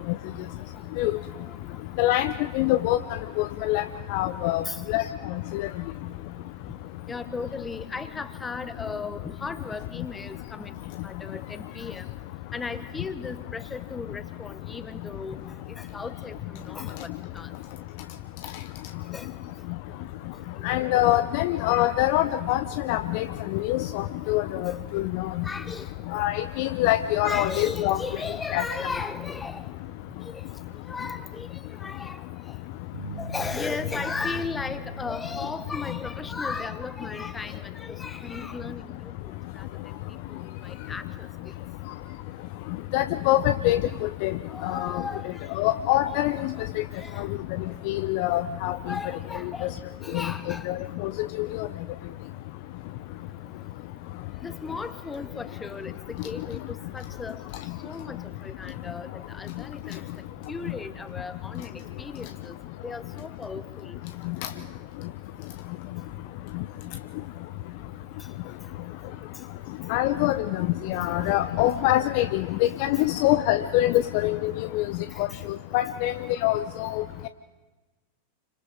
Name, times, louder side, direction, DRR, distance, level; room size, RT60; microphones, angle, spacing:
voice 1, 2.0-3.0 3.4-3.8 4.1-4.6 4.9-5.0 5.5-5.7 20.6-22.6 22.9-23.3 23.5-25.2 26.1-28.0 28.5-28.6 42.9-44.3 44.6-45.0 45.6-46.4 46.8-46.9 47.9-48.8 50.1-50.2 50.7-50.8 51.0-51.1 69.9-74.9 75.2-75.3 75.7-76.1 76.4-77.0, left 15 dB, 45° left, 11 dB, 0.6 m, -24 dB
voice 2, 7.1-10.7 11.0-12.0 12.5-17.5 19.1-19.3 25.4-25.9 27.2-29.7 30.2-30.4 30.9-32.2 33.2-39.7 40.3-41.3 44.5-45.5 46.6-46.7 47.0-47.3 48.9-49.7 50.0-50.7 54.4-57.4 57.8-60.0 60.5-62.5 62.8-64.0 71.2-71.3, left 4 dB, 15° left, 11 dB, 1.2 m, -36 dB
sound 1, 32.9-37.1, right 1 dB, 75° right, 2.6 m, -40 dB
29.5 x 25.5 x 3.7 m, 1.2 s
figure-of-eight pair, 90°, 0 cm